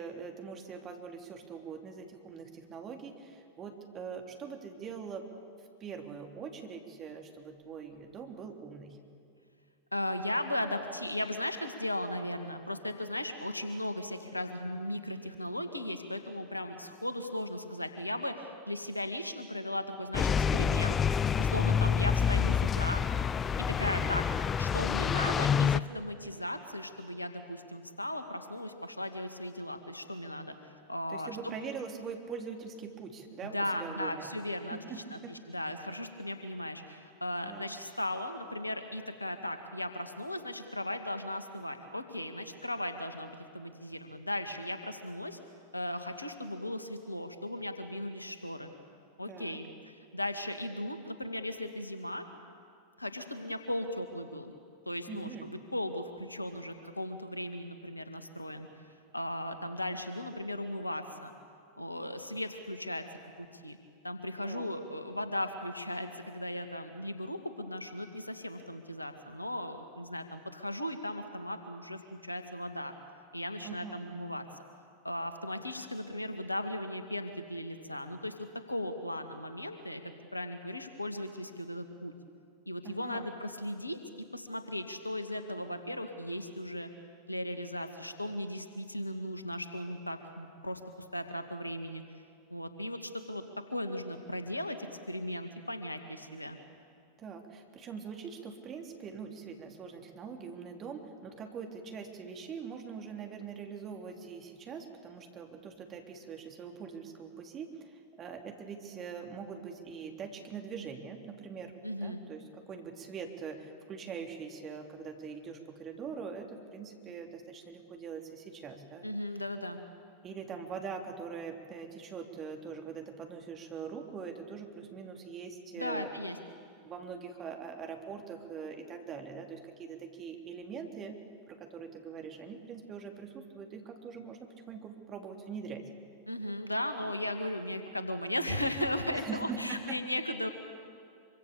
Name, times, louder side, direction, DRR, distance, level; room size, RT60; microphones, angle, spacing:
voice 1, 0.0-5.3 5.8-9.0 21.7-21.8 23.8-24.1 31.1-34.3 34.7-35.3 37.4-37.7 49.3-49.6 55.1-55.5 64.5-64.7 73.6-74.0 82.8-83.3 97.2-111.7 112.0-119.1 120.2-126.1 126.8-131.2 131.5-135.9 139.1-140.0, right 6 dB, 30° right, 3 dB, 3.3 m, -43 dB
voice 2, 9.9-21.0 21.4-23.0 23.7-24.2 24.6-30.5 30.9-31.5 33.4-34.8 35.1-45.4 45.7-48.7 49.2-52.3 53.0-54.5 54.9-58.7 59.1-61.3 61.7-63.0 63.4-63.8 64.0-72.9 73.3-74.5 75.0-80.0 80.3-82.1 82.7-84.0 84.3-86.9 87.3-92.0 92.5-93.4 93.7-96.6 111.8-112.2 119.0-119.8 125.8-126.4 136.3-140.5, left 1 dB, 85° left, 8 dB, 1.9 m, -37 dB
sound 1, 20.1-25.8, left 7 dB, 20° left, 0.5 m, -27 dB
25.5 x 24.5 x 6.9 m, 2.3 s
figure-of-eight pair, 90°, 0 cm